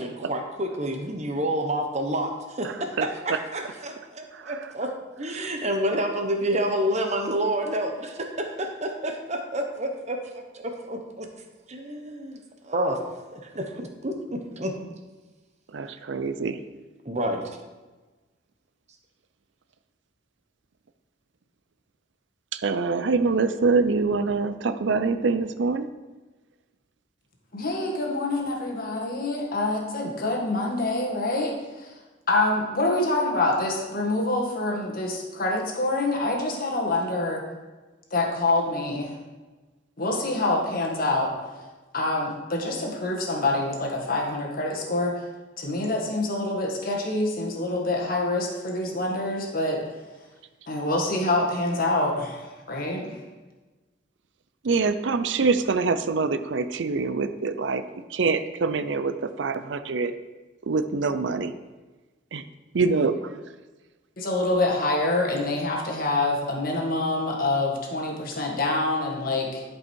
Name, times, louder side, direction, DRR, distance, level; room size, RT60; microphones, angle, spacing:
voice 1, 0.0-2.3 2.6-3.9 4.4-4.9 5.1-11.3 11.7-13.0 13.3-14.7 17.0-17.6, right 1 dB, 35° right, 4 dB, 1.0 m, -29 dB
voice 2, 2.6-3.1 4.4-4.6 15.7-16.6 22.5-25.9 54.6-60.1 60.7-61.6 62.3-62.4 62.7-63.4, right 4 dB, 70° right, 12 dB, 0.5 m, -25 dB
voice 3, 27.5-31.9 32.3-37.4 38.1-39.1 40.0-41.3 41.9-45.2 45.6-49.8 50.7-53.2 64.2-69.6, left 2 dB, 50° left, 0 dB, 1.7 m, -26 dB
11.5 x 5.4 x 4.6 m, 1.2 s
head